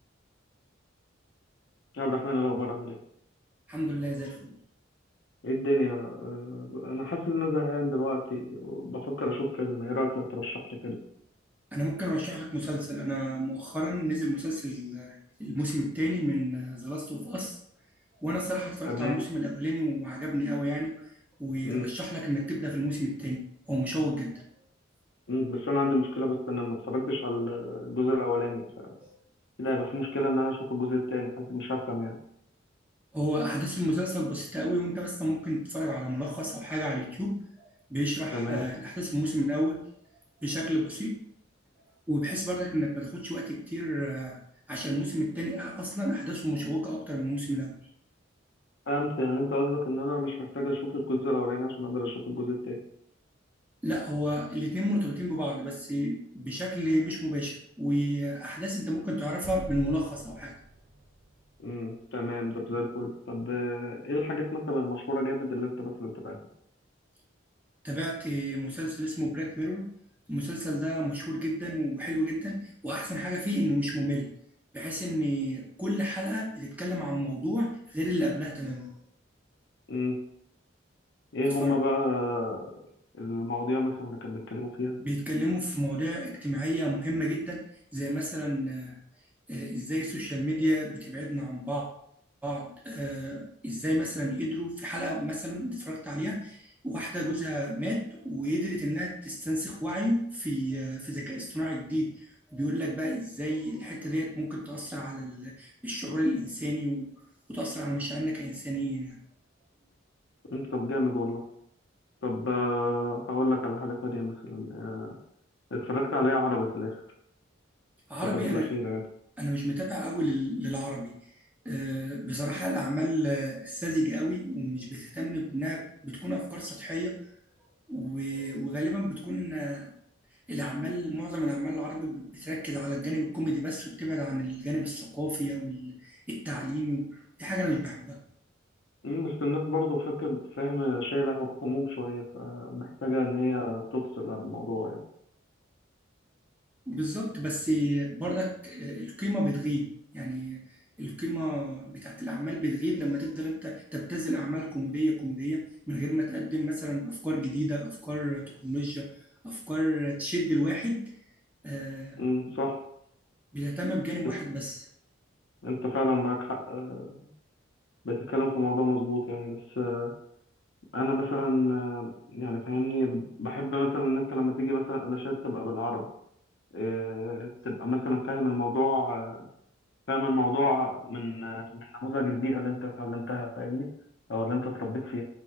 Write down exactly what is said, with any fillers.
يا عبد الرحمن، الأخبار عامل إيه؟ الحمد لله زي الفل. إيه الدنيا؟ آه، أنا حاسس إن أنا زهقان دلوقتي وبفكر أشوف فيلم، إيه رأيك لو ترشح لي فيلم؟ انا ممكن ارشح لك مسلسل. انا مؤخرا نزل مسلسل آه، الموسم الثاني من ذا لاست اوف اس، وانا الصراحه اتفرجت على تمام؟ الموسم الاولاني وعجبني قوي يعني. مم. ويرشح لك انك تبدا في الموسم الثاني، هو مشوق جدا. مم. بس أنا عندي مشكلة، بس أنا ما اتفرجتش على الجزء الأولاني ف لا، بس مشكلة إن أنا أشوف الجزء التاني، حاسس مش هفهم يعني. هو احداث المسلسل بسيطه قوي، وانت بس ممكن تتفرج على ملخص او حاجه على اليوتيوب بيشرح تمام. آه، احداث الموسم الاول بشكل بسيط، وبحيث برضك انك ما تاخدش وقت كتير آه، عشان الموسم الثاني اصلا احداثه مشوقه اكتر من الموسم الاول. فهمت، يعني أنت قصدك إن أنا مش محتاج أشوف الجزء الأولاني عشان أقدر أشوف الجزء التاني. لا، هو الاتنين مرتبطين ببعض بس بشكل مش مباشر، واحداث انت ممكن تعرفها من ملخص او حاجه. مم. تمام، طب زي الفل. طب آه، إيه الحاجات مثلا المشهورة جامد اللي أنت مثلا تابعها؟ تابعت مسلسل اسمه بلاك ميرور. المسلسل ده مشهور جدا وحلو جدا، واحسن حاجه فيه انه مش ممل، بحيث ان كل حلقه بتتكلم عن موضوع غير اللي قبلها تماما. مم. ايه هما اتفرج. بقى المواضيع مثلا اللي كانوا بيتكلموا فيها؟ بيتكلموا في مواضيع اجتماعيه مهمه جدا، زي مثلا آه، آه، ازاي السوشيال ميديا بتبعدنا عن بعض بعض آه، ازاي مثلا قدروا في حلقه مثلا اتفرجت عليها، واحده جوزها مات وقدرت انها تستنسخ وعيه في آه، في ذكاء اصطناعي جديد. بيقول لك بقى ازاي الحته ديت ممكن تاثر على ال- الشعور الانساني، وتاثر على مشاعرنا كانسانيين يعني. مم، طب جامد والله. طب آه، اقول لك على حاجة تانية مثلا، آه، اتفرجت عليها عربي في الاخر، الفترة عربي، انا الأخيرة يعني. انا مش متابع قوي لل- للعربي. آه، بصراحه الاعمال آه، ساذجه قوي، ومش بتهتم بانها بتكون افكار سطحيه، و- وغالبا بتكون آه، الاعمال معظم الاعمال العربي بتركز على الجانب الكوميدي بس، وبتبعد عن الجانب الثقافي او التعليمي. دي حاجه انا مش بحبها. مم، بس الناس برضه فاكر فاهم شايلة هموم شوية، فمحتاجة إن هي تفصل عن الموضوع يعني. بالظبط، بس برضك القيمة بتغيب يعني. القيمة بتاعت الأعمال بتغيب لما تفضل أنت تبتذل أعمال كوميدية كوميدية من غير ما تقدم مثلا أفكار جديدة، أفكار تكنولوجيا، أفكار تشد الواحد. آه، مم، صح. بتهتم بجانب بس واحد بس. انت فعلا معاك حق، آه، بتتكلم في موضوع مظبوط يعني. بس انا مثلا آه، يعني فاهمني، بحب مثلا ان انت لما تيجي مثلا علاشات تبقى بالعربي، آه، تبقى مثلا فاهم الموضوع، آه، فاهم الموضوع من آه، من نموذج البيئة اللي انت اتعلمتها، فاهمني، او اللي انت اتربيت فيها.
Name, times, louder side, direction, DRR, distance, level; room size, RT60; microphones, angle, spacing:
voice 1, 1.9-3.0 5.4-11.0 18.9-19.2 21.6-21.9 25.3-28.9 29.6-32.2 38.3-38.7 48.9-52.8 61.6-66.4 79.9-80.2 81.3-82.7 83.1-85.0 110.5-111.4 112.2-115.2 115.7-117.0 118.3-119.0 139.0-145.0 162.2-162.8 165.6-167.3 168.0-170.1 170.9-176.1 176.7-179.5 180.1-183.9 184.3-185.2, left 1 dB, 65° left, 1 dB, 0.6 m, -30 dB
voice 2, 3.7-4.5 11.7-17.6 18.2-20.9 21.4-23.4 23.7-24.4 29.0-29.1 33.1-37.3 37.9-39.8 40.4-41.1 42.1-44.4 44.7-47.7 53.8-60.5 67.8-69.8 70.3-72.6 72.8-74.3 74.7-78.9 81.6-81.8 85.0-87.6 87.9-88.9 89.5-91.8 92.4-102.1 102.5-107.1 107.5-109.2 118.1-118.7 119.4-121.1 121.6-127.1 127.9-129.9 130.5-137.0 137.4-138.2 146.9-149.8 150.1-150.6 151.0-155.6 155.9-159.1 159.4-161.0 161.6-162.2 162.5-162.6 163.5-164.8, equal, 10° right, -4 dB, 0.7 m, -31 dB
Explosion, 59.4-62.7, right 1 dB, 55° right, 0.5 m, -44 dB
3.9 x 3.0 x 2.4 m, 0.71 s
head